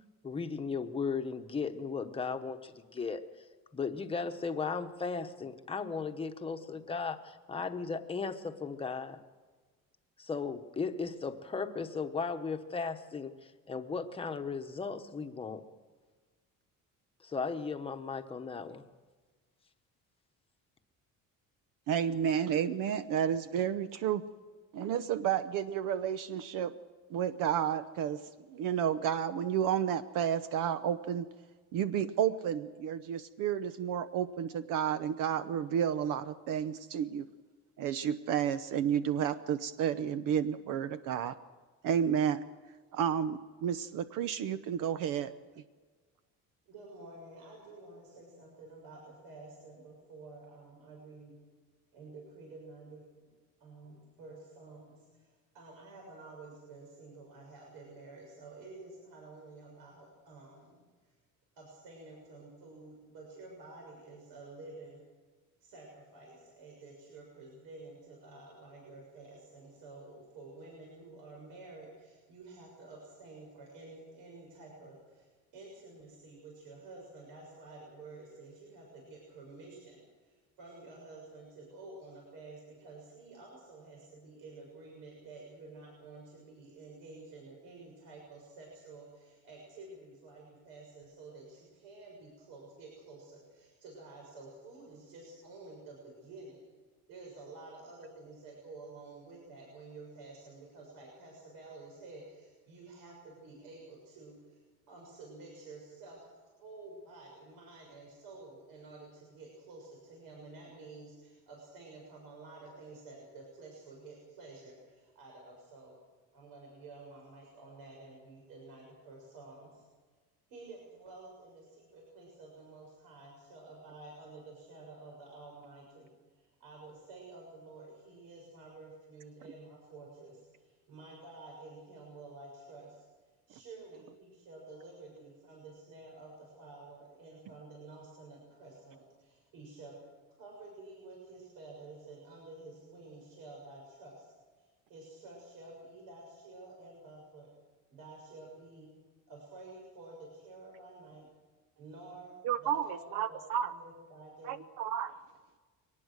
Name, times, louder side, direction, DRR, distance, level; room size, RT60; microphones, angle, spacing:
voice 1, 0.2-3.2 3.7-9.2 10.2-15.6 17.2-18.8, left 5 dB, 15° left, 7 dB, 1.1 m, -36 dB
voice 2, 21.9-24.2 24.7-26.7 27.1-28.2 28.5-31.3 31.7-37.3 37.8-41.3 41.8-42.4 42.9-45.3 152.4-153.7 154.4-155.2, right 9 dB, 65° right, 12 dB, 0.8 m, -31 dB
voice 3, 46.7-51.4 51.9-53.3 53.6-61.1 61.6-65.0 65.6-96.6 97.1-104.6 104.9-116.0 116.3-119.8 120.5-126.1 126.4-133.1 133.5-139.9 140.4-147.5 147.9-148.9 149.3-151.3 151.8-154.6, right 3 dB, 85° right, -1 dB, 6.8 m, -51 dB
23.0 x 19.5 x 6.4 m, 1.4 s
cardioid pair, 170°, 34 cm